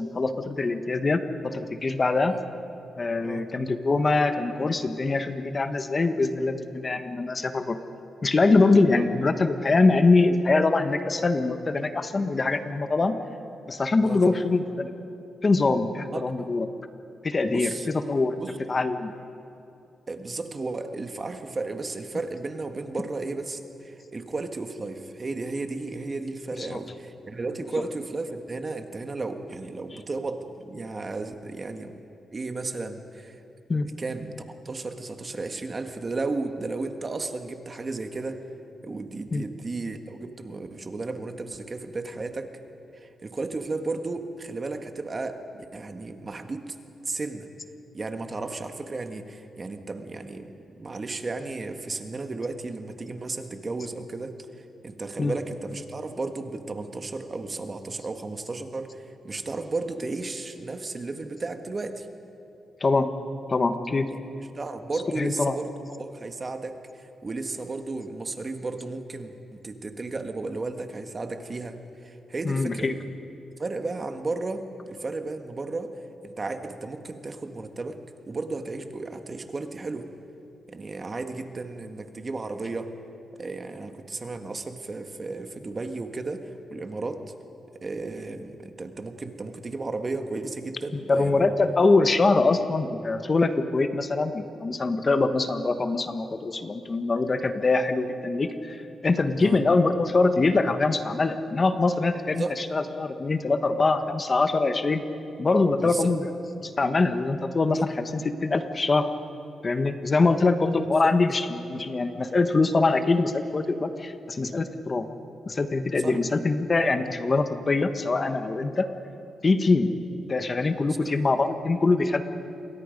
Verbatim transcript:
خلص فتره الامتياز ديت فتره الجيش بعدها آه، كام دبلومه كام كورس الدنيا اشوف الدنيا عامله ازاي وباذن الله بتمنى يعني ان انا اسافر بره مش لاجل برضه يعني مرتب الحياه مع اني الحياه طبعا هناك اسهل المرتب هناك احسن ودي حاجات مهمه طبعا بس عشان برضه جو الشغل مختلف في نظام في احترام جواك في تقدير في بص تطور انت بص بتتعلم. بالظبط هو الف عارف الفرق بس الفرق بيننا وبين بره ايه بس الكواليتي اوف لايف هي دي هي دي هي دي الفرق قوي بالظبط يعني دلوقتي الكواليتي بالظبط اوف لايف انت هنا انت هنا لو يعني لو بتقبض يع- يعني ايه مثلا مم. كام تمنتاشر تسعتاشر عشرين الف ده لو ده لو انت اصلا جبت حاجه زي كده ودي دي مم. دي لو جبت م- شغلانه بمرتب زي كده في بدايه حياتك الكواليتي اوف لايف برضو خلي بالك هتبقى يعني محدود سن يعني ما تعرفش على فكره يعني يعني انت يعني معلش يعني في سننا دلوقتي لما تيجي مثلا تتجوز او كده انت خلي بالك مم. انت مش هتعرف برضو بال تمنتاشر او سبعتاشر او خمستاشر مش هتعرف برضو تعيش نفس الليفل بتاعك دلوقتي طبعا طبعا اكيد يعني مش هتعرف برضو مستحيل لسه طبعا. برضو باباك هيساعدك ولسه برضو المصاريف برضو ممكن ت- ت- تلجأ لبابا لوالدك هيساعدك فيها هي دي مم. الفكرة اكيد. الفرق بقى عن بره الفرق بقى ان بره انت عادي انت ممكن تاخد مرتبك وبرضه هتعيش هتعيش كواليتي حلوه يعني عادي جدا انك تجيب عربيه يعني انا كنت سامع ان اصلا في في في دبي وكده والامارات آه، انت انت ممكن انت ممكن تجيب عربيه كويسه جدا انت بمرتب آه، اول شهر اصلا انت شغلك في الكويت مثلا انت مثلا بتقبض مثلا رقم مثلا ما قدره سبعمية دولار ده كبدايه حلو جدا ليك انت بتجيب من اه اول مرتب شهر تجيب لك عربيه مستعمله انما في مصر هنا تخيل انك بالظبط تشتغل شهر اثنين ثلاثه اربعه خمسه عشره عشرين برضه مرتبك عمره ما بالظبط بيبقى مستعمله لان انت هتقبض مثلا خمسين ستين الف في الشهر فاهمني زي ما قلت لك برضه الحوار عندي بالظبط مش مش يعني مساله فلوس طبعا اكيد مساله كواليتي اوف لايف بس مساله احترام مساله ان في تقدير صح مساله ان انت يعني كشغلانه طبيه سواء انا او انت في تيم انت شغالين كلكم تيم صح مع بعض التيم كله بيخدم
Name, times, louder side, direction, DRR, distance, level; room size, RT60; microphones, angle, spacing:
voice 1, 0.0-2.4 3.0-7.8 8.2-13.2 13.7-14.9 15.4-16.7 17.2-17.7 18.1-18.3 18.7-19.1 26.6-26.8 33.7-33.9 39.3-39.4 55.2-55.3 62.8-63.1 63.5-64.1 65.2-65.5 72.4-72.9 90.9-105.0 105.4-106.3 106.6-109.1 109.6-115.1 115.5-118.9 119.4-119.9 120.3-122.2, left 3 dB, 35° left, 9 dB, 1.2 m, -23 dB
voice 2, 14.0-14.4 16.1-16.3 17.5-17.9 18.4-18.6 20.1-32.0 32.3-33.4 34.0-34.3 34.6-38.5 38.8-42.5 42.9-46.7 47.0-47.5 47.9-62.1 64.1-64.2 64.5-65.7 66.0-72.9 73.6-76.0 76.2-78.0 78.3-80.1 80.7-82.9 83.3-87.3 87.7-91.5 99.4-99.6 102.4-102.5 105.8-106.1 107.8-107.9 111.0-111.1 116.0-116.2 120.9-121.1, right 3 dB, 35° right, 7 dB, 1.6 m, -34 dB
28.0 x 23.0 x 5.3 m, 2.7 s
cardioid pair, 95°, 0 cm